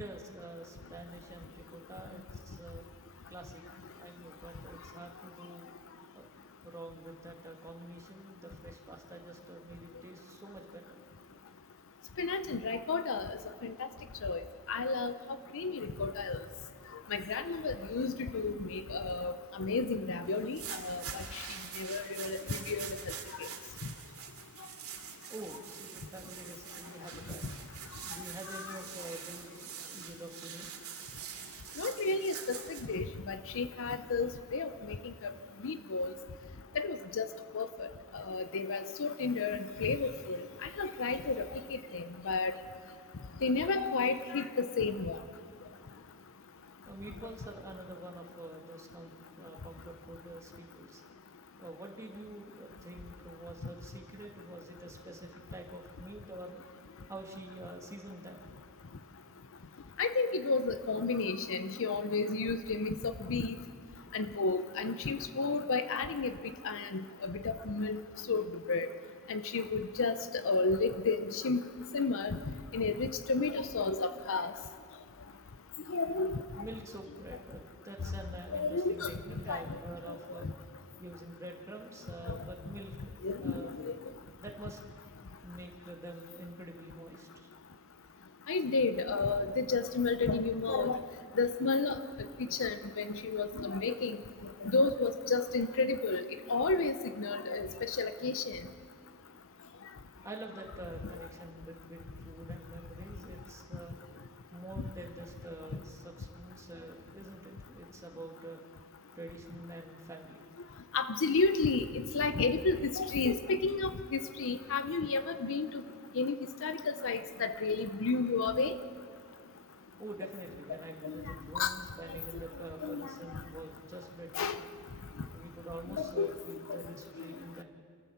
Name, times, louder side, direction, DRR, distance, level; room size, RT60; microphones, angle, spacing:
voice 1, 0.0-2.9 3.3-5.7 6.1-6.3 6.6-11.0 25.3-27.5 28.1-30.7 46.9-51.0 51.6-56.6 57.1-58.5 76.6-80.5 81.0-83.0 83.4-83.7 84.4-84.8 85.4-87.5 100.2-104.0 104.5-108.6 109.1-110.4 120.0-124.7 125.3-127.6, right 1 dB, 15° right, 0 dB, 2.1 m, -47 dB
voice 2, 12.2-13.9 14.2-14.4 14.7-15.1 15.5-16.4 17.1-21.4 21.8-22.9 23.4-23.5 28.5-28.8 31.8-35.3 35.6-36.1 36.8-37.3 37.5-37.9 38.1-40.5 40.8-42.6 43.4-45.2 60.0-63.6 64.1-66.3 66.6-68.0 68.3-68.9 69.3-70.2 70.4-71.6 71.9-72.4 72.7-74.5 75.9-76.4 78.5-79.1 79.5-79.8 80.1-80.2 82.3-82.4 83.2-83.9 88.5-91.0 91.4-92.0 92.4-94.2 94.6-98.6 110.9-115.8 116.2-116.4 116.6-118.8 121.0-121.2 121.5-121.8 122.8-123.1 124.3-124.6 125.9-126.3 126.7-126.8, left 4 dB, 60° left, 11 dB, 0.7 m, -32 dB
sound 1, 20.3-32.9, right 9 dB, 75° right, 2.8 m, -45 dB
28.0 x 14.0 x 7.2 m, 2.4 s
head